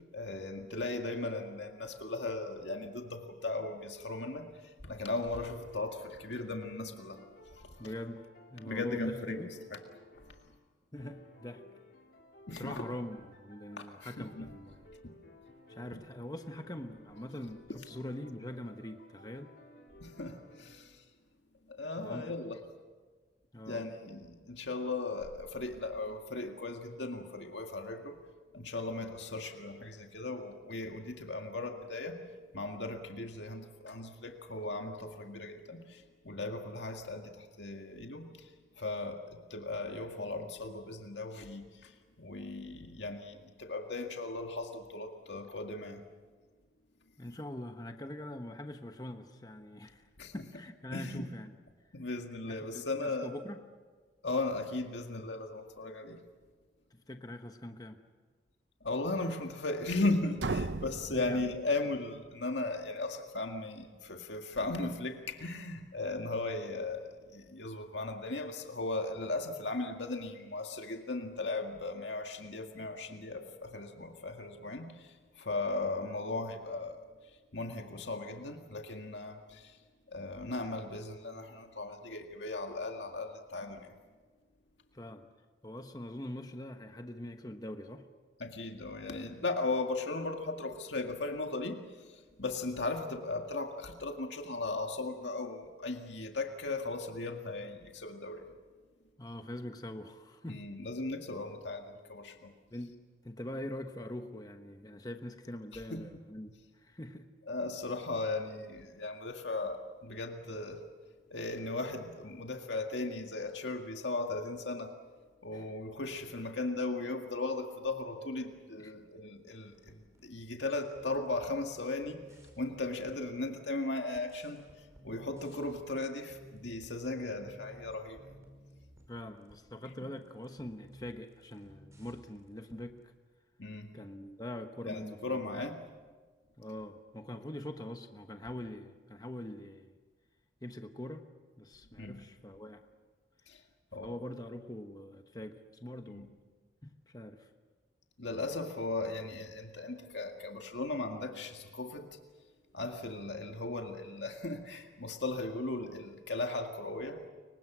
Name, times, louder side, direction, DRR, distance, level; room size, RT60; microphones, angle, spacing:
voice 1, 0.1-7.2 7.5-7.6 8.6-9.8 12.5-12.9 14.0-14.5 20.0-21.0 21.7-22.6 23.7-28.2 28.5-32.2 32.5-46.0 50.2-50.4 50.9-51.3 51.9-53.3 54.2-56.2 58.8-77.0 77.5-79.8 80.1-83.9 88.4-98.5 100.5-102.5 105.7-106.0 107.5-110.8 111.3-114.9 115.4-122.2 122.6-124.6 125.0-128.3 133.6-133.9 134.9-135.8 142.0-142.2 143.5-143.6 143.9-144.2 146.1-146.3 148.2-152.1 152.7-157.2, left 2 dB, 80° left, 3 dB, 2.0 m, -37 dB
sound 1, 5.3-10.6 11.0-20.7, left 1 dB, 55° left, 4.1 m, -57 dB
voice 2, 7.8-9.5 10.9-11.6 12.5-14.9 15.7-19.5 22.0-22.6 23.5-23.9 47.2-51.6 52.5-53.6 56.9-58.0 61.1-61.5 84.9-85.3 85.6-88.1 99.2-100.7 102.7-107.3 115.5-115.6 118.8-118.9 129.1-133.1 133.9-135.7 136.6-139.9 140.6-141.2 141.6-142.9 143.5-143.6 144.0-146.2 146.8-147.5, left 1 dB, 20° left, 6 dB, 1.1 m, -43 dB
sound 2, 60.4-62.3, right 3 dB, 80° right, 0.9 m, -37 dB
sound 3, 119.5-120.4 120.7-123.5 123.8-125.9 126.3-127.0 127.4-133.0, equal, 15° right, 5.5 m, -56 dB
30.0 x 24.0 x 6.2 m, 1.4 s
head